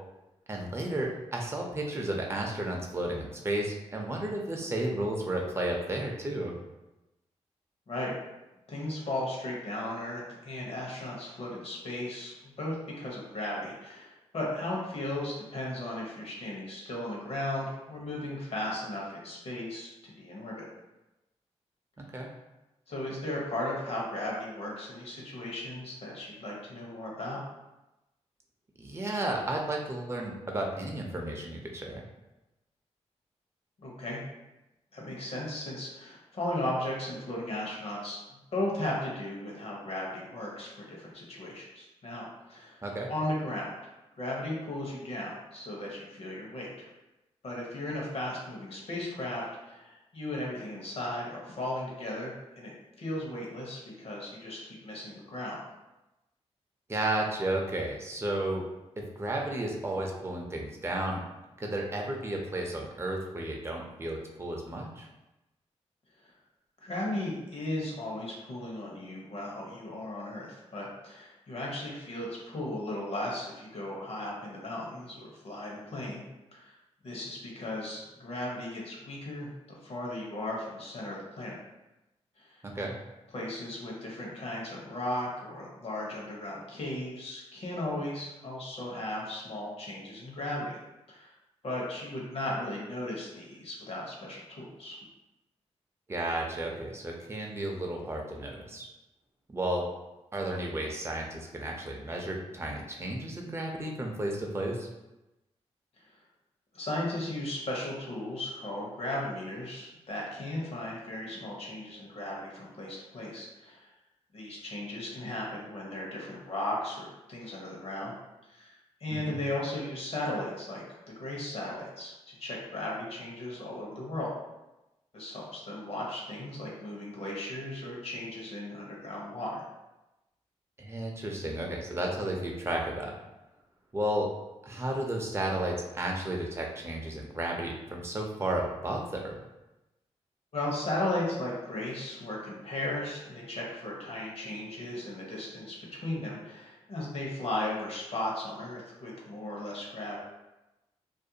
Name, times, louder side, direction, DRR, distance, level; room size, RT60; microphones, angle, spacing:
voice 1, 0.5-6.5 22.0-22.3 28.8-32.0 42.8-43.1 56.9-58.6 59.0-61.2 61.6-65.1 82.6-82.9 96.1-98.9 99.5-99.9 100.3-104.9 119.1-119.4 130.8-133.1 133.9-134.3 134.6-139.3, right 1 dB, 20° right, 0 dB, 0.5 m, -33 dB
voice 2, 8.7-20.6 22.9-27.4 33.8-34.2 34.9-38.2 38.5-42.8 43.1-43.7 44.2-46.9 47.4-55.6 66.2-66.3 66.8-76.2 76.5-76.7 77.0-79.5 79.8-81.5 82.4-82.5 83.3-90.8 91.1-91.3 91.6-95.0 106.0-106.1 106.7-113.9 114.3-118.1 118.5-118.7 119.0-120.8 121.2-124.3 125.1-129.6 140.5-145.7 146.0-150.2, left 1 dB, 60° left, -3 dB, 0.8 m, -36 dB
2.5 x 2.1 x 2.7 m, 1.0 s
cardioid pair, 75°, 12 cm